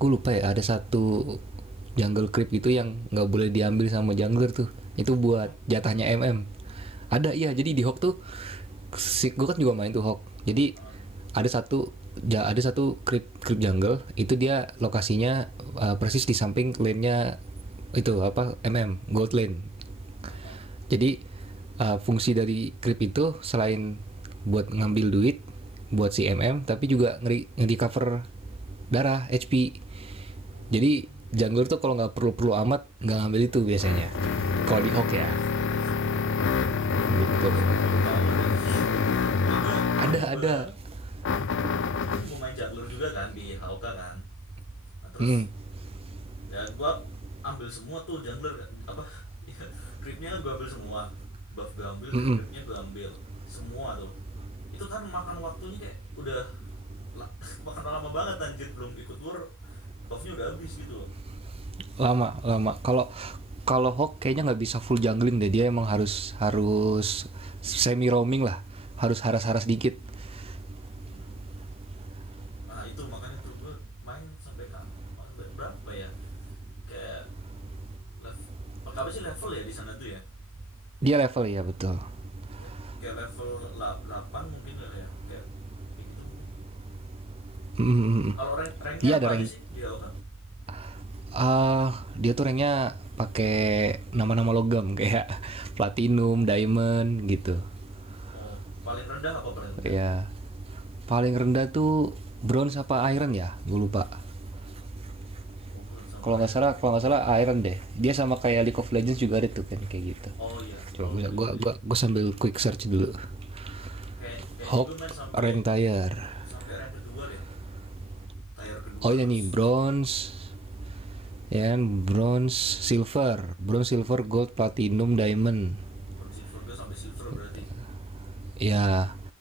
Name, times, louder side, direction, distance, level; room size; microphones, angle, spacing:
voice 1, 0.0-1.4 2.0-4.7 5.0-6.4 7.1-8.1 8.4-8.5 9.0-10.2 10.5-10.7 11.3-11.9 12.2-15.4 15.7-17.3 17.9-19.6 20.9-21.2 21.8-23.9 24.5-25.3 25.9-28.2 28.9-29.7 30.7-31.0 31.3-34.1 34.7-35.3 37.1-37.7 40.0-40.6 45.2-45.5 52.1-52.4 62.0-63.3 63.7-67.2 67.7-68.6 69.0-69.9 81.0-82.0 87.8-88.3 89.0-89.5 91.3-92.9 93.3-95.5 95.8-97.6 99.8-100.2 101.1-102.1 102.4-104.0 106.3-109.5 109.9-110.1 111.0-113.1 114.7-114.9 115.3-116.1 119.0-120.3 121.5-123.4 123.6-125.7 128.6-129.1, right 3 dB, 25° right, 0.5 m, -25 dB
voice 2, 20.3-20.6 30.5-31.2 35.5-36.1 36.9-40.7 42.1-44.3 45.0-45.4 46.5-47.1 47.4-51.1 51.5-53.2 53.5-54.2 54.7-56.7 57.1-61.1 71.0-71.5 72.7-76.5 76.9-77.3 78.2-78.5 78.8-80.3 82.6-82.7 83.0-85.5 85.9-86.5 88.4-90.1 98.3-99.9 105.7-106.7 110.4-111.7 114.2-115.6 116.4-117.4 118.6-119.5 126.0-127.8, equal, 85° left, 4.0 m, -38 dB
sound 1, 33.1-40.3 41.2-42.4, left 4 dB, 55° left, 0.5 m, -26 dB
10.0 x 3.7 x 3.8 m
head